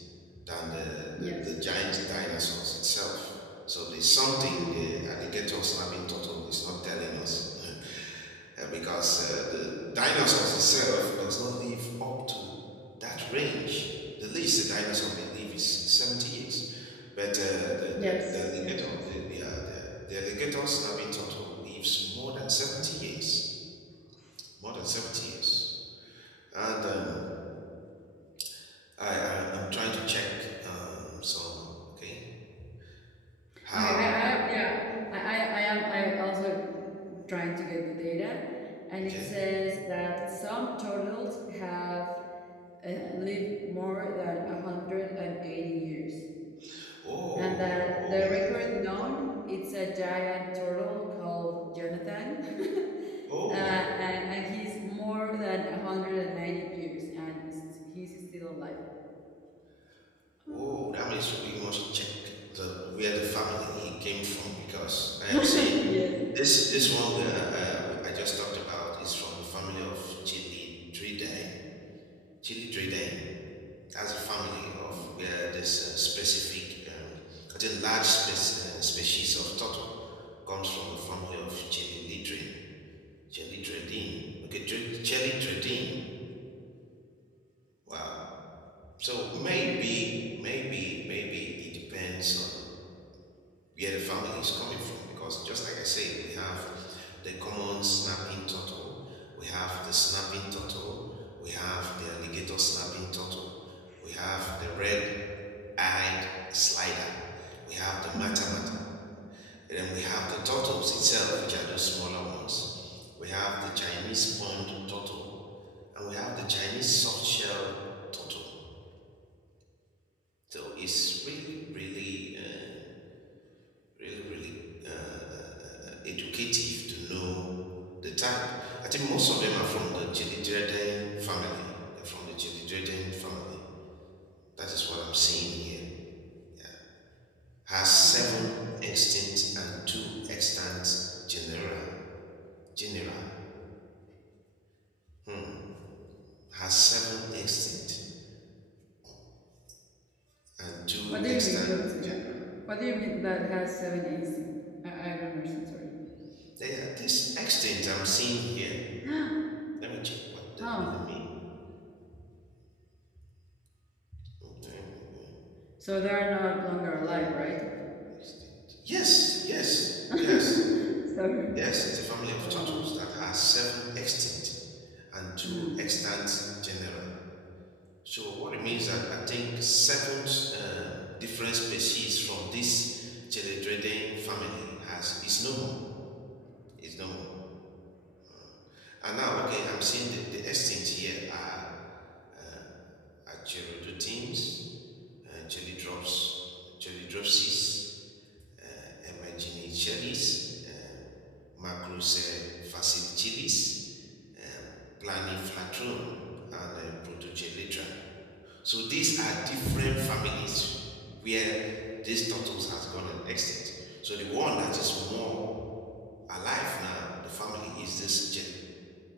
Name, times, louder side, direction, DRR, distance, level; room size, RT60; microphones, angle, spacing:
voice 1, 0.5-3.4 3.7-12.5 13.0-13.9 14.2-23.4 24.6-25.7 26.0-27.2 28.5-31.7 32.0-32.2 32.8-32.9 33.6-34.1 39.1-39.3 46.6-48.2 53.3-53.7 60.5-65.8 66.3-70.7 70.9-71.5 72.4-73.2 73.9-80.1 80.5-82.5 83.3-84.2 84.5-86.0 87.9-88.2 89.0-90.1 90.4-92.7 93.7-103.7 104.0-105.0 105.8-106.2 106.5-108.6 109.3-115.3 115.9-117.7 118.1-118.4 120.5-122.8 124.0-124.5 124.8-127.5 128.0-133.6 134.6-135.8 136.6-136.8 137.7-138.5 138.8-141.0 141.3-141.9 142.8-143.3 145.3-145.6 146.5-148.0 149.0-149.1 150.5-151.7 152.0-152.4 156.4-158.8 159.8-161.2 164.4-165.3 168.2-168.5 168.8-169.9 170.2-170.6 171.6-174.5 175.1-177.1 178.0-185.7 186.8-187.3 188.2-191.7 192.3-192.6 193.3-194.6 195.2-196.3 196.8-197.8 198.6-201.0 201.6-203.7 204.4-204.7 205.0-206.1 206.5-207.9 208.4-210.8 211.1-215.4 216.3-218.5, right 2 dB, 45° right, -1 dB, 1.5 m, -32 dB
voice 2, 1.2-1.5 4.5-4.8 18.0-19.0 33.6-36.8 37.1-42.2 42.8-46.2 47.4-57.6 57.9-58.7 60.5-61.0 65.3-66.2 66.8-66.9 74.9-75.2 89.3-89.9 97.5-97.6 103.9-104.2 108.1-108.5 138.0-138.5 151.1-152.3 152.7-154.6 154.8-155.9 159.0-159.5 160.6-161.1 165.8-167.8 170.1-171.6 172.4-172.9 175.4-175.8 178.7-178.8, equal, ahead, -6 dB, 0.9 m, -32 dB
16.0 x 7.2 x 2.3 m, 2.7 s
head